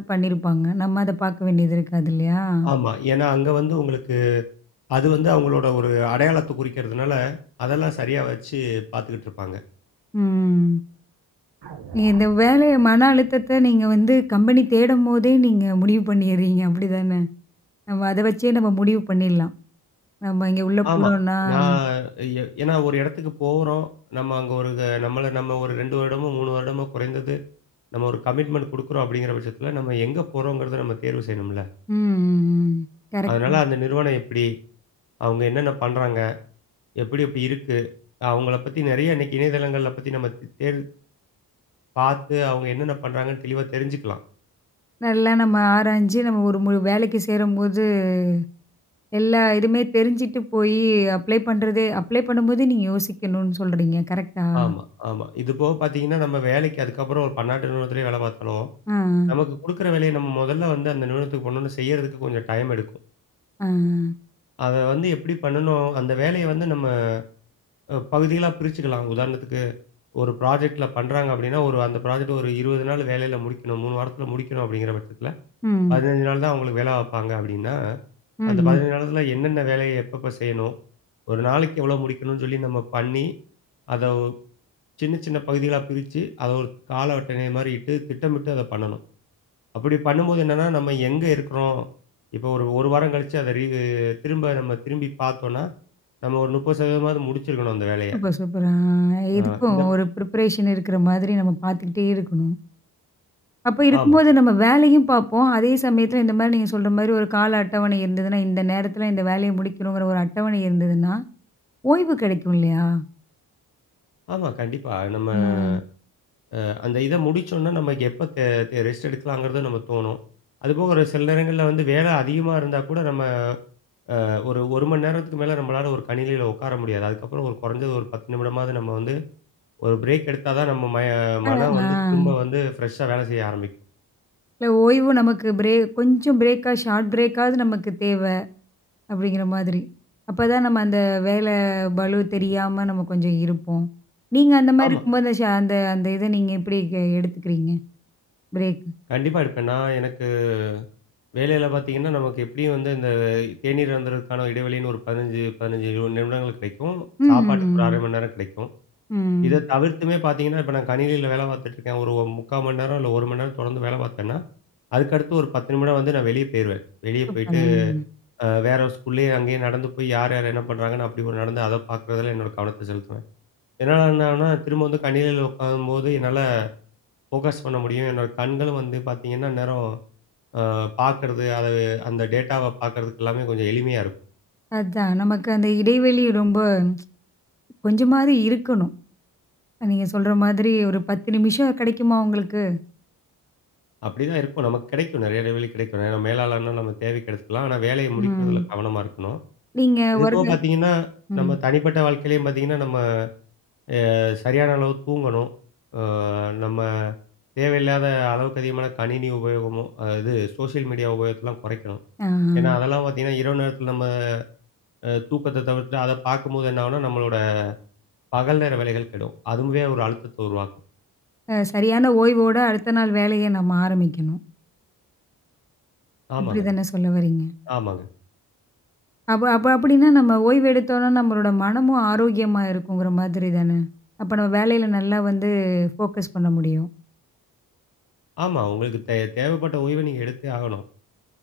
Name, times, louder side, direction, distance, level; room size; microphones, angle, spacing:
voice 1, 0.0-2.7 10.1-10.8 11.9-17.3 17.9-19.5 20.2-21.8 31.9-32.9 33.1-33.6 45.0-48.4 49.1-54.7 58.9-59.3 63.6-64.1 75.6-76.0 78.4-78.8 98.1-102.6 103.6-111.2 111.8-113.0 115.3-115.8 131.4-132.4 134.6-138.5 139.1-139.9 140.3-143.9 144.3-147.8 148.5-148.8 157.2-158.0 159.1-159.6 167.5-168.0 184.7-187.0 187.8-188.9 189.8-192.8 198.2-198.7 199.7-200.6 201.3-201.6 212.2-212.8 221.5-224.4 226.4-227.5 229.3-233.9 234.2-236.9, left 1 dB, 5° left, 0.9 m, -19 dB
voice 2, 2.6-4.4 4.9-9.6 20.8-21.1 21.4-27.4 27.9-31.7 33.3-34.6 35.2-36.4 37.0-37.9 38.2-40.3 40.6-40.8 42.0-44.2 54.5-58.7 59.3-62.9 64.6-67.2 67.9-69.7 70.1-75.3 75.9-78.0 78.5-80.7 81.3-83.3 83.9-84.3 85.0-89.0 89.7-91.8 92.3-95.7 96.2-98.2 99.3-99.9 103.9-104.2 114.3-115.8 116.5-120.2 120.6-123.6 124.1-129.2 129.8-133.7 144.8-145.0 149.1-150.9 151.3-158.7 159.4-164.4 164.9-167.9 168.4-173.2 173.8-176.7 177.3-180.0 180.5-184.1 194.0-199.4 200.1-201.1 201.4-203.3 203.9-205.5 205.9-207.1 207.6-212.0 212.5-214.4 215.0-217.7 218.3-220.7 226.3-226.7 227.7-228.0 238.4-240.8, left 9 dB, 65° left, 1.0 m, -23 dB
sound 1, 11.6-15.9, right 6 dB, 75° right, 1.7 m, -43 dB
10.5 x 6.7 x 7.1 m
cardioid pair, 65°, 39 cm